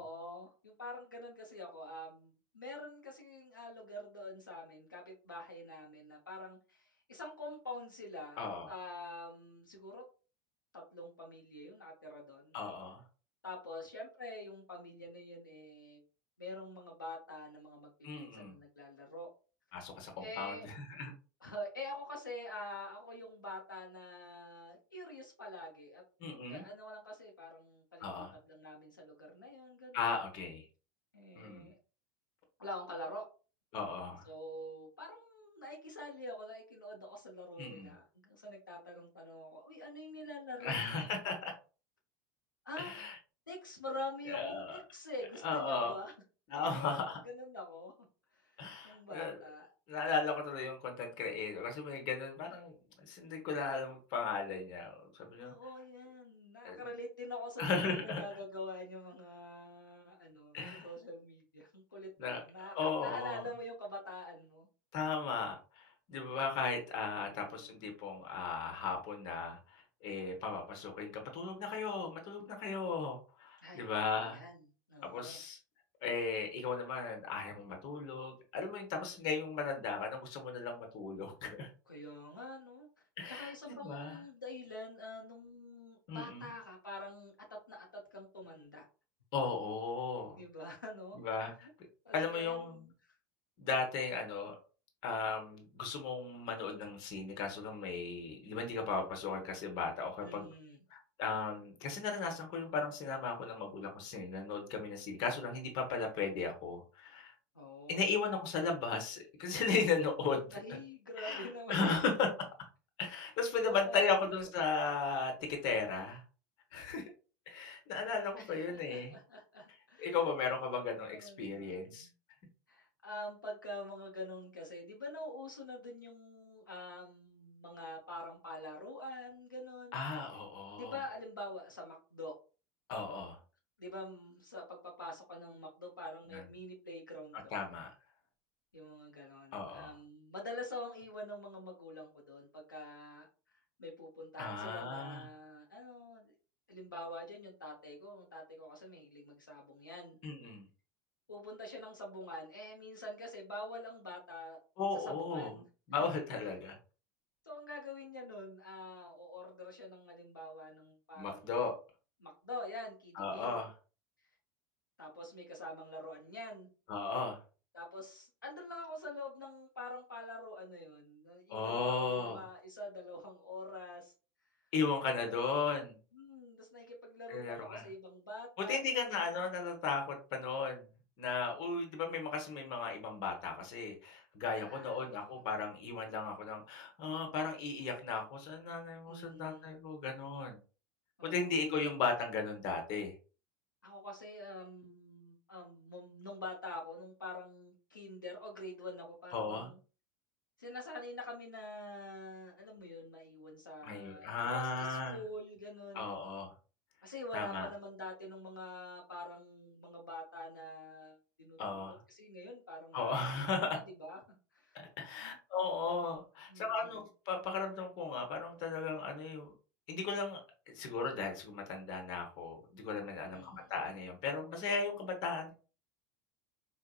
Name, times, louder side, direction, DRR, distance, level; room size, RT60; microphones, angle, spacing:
voice 1, 0.0-10.0 10.7-12.6 13.4-16.0 16.4-19.3 20.2-20.7 21.4-26.0 26.5-30.2 31.1-31.8 32.6-33.3 34.3-41.1 42.7-42.9 43.5-46.1 46.5-47.9 48.3-49.7 55.4-64.7 67.1-67.7 73.6-74.6 74.9-75.4 81.9-82.9 83.3-88.8 90.4-91.2 92.0-93.2 100.2-100.8 107.5-108.0 110.5-111.7 113.5-114.2 118.4-120.3 120.8-122.1 122.7-130.0 130.8-132.3 133.8-137.7 138.7-143.3 143.8-146.3 146.7-150.2 151.3-154.6 154.9-155.7 157.4-161.6 162.2-163.6 165.0-166.7 167.7-174.1 175.0-175.4 176.1-179.3 184.5-185.4 189.1-189.7 191.2-191.9 193.8-199.8 200.6-206.2 207.0-214.8 215.1-215.4 216.5-217.1 223.3-223.7, left 1 dB, 85° left, 0 dB, 0.6 m, -46 dB
voice 2, 8.4-8.7 12.5-13.0 18.0-18.6 19.7-21.1 26.2-26.6 28.0-28.3 29.9-30.6 31.4-31.7 33.7-34.3 37.6-37.9 40.6-41.5 42.8-43.2 44.3-44.8 45.4-45.9 46.5-47.2 48.6-49.4 49.9-55.5 56.6-56.8 57.6-58.3 60.5-60.9 62.2-62.4 62.7-63.4 64.9-74.4 75.0-75.6 76.0-81.7 83.2-84.2 86.1-86.4 89.3-90.4 91.2-91.7 92.1-92.9 93.6-94.6 95.0-100.5 100.9-107.3 107.9-110.5 111.2-112.3 113.0-116.2 116.7-117.0 117.5-119.2 120.0-122.1 129.9-130.9 132.9-133.4 136.3-136.4 137.5-137.9 139.5-139.9 144.4-145.2 150.2-150.7 154.8-155.5 155.9-156.8 161.1-161.8 163.2-163.7 166.9-167.4 171.5-172.4 174.7-176.0 177.3-177.8 178.6-180.9 181.2-190.6 191.2-193.1 199.3-199.7 203.8-205.2 205.9-206.5 207.3-207.7 211.6-212.0 212.9-213.8 214.7-219.5 219.9-220.4 220.7-225.5, left 5 dB, 45° left, 4 dB, 0.9 m, -36 dB
4.6 x 2.0 x 2.3 m, 0.35 s
figure-of-eight pair, 75°, 11 cm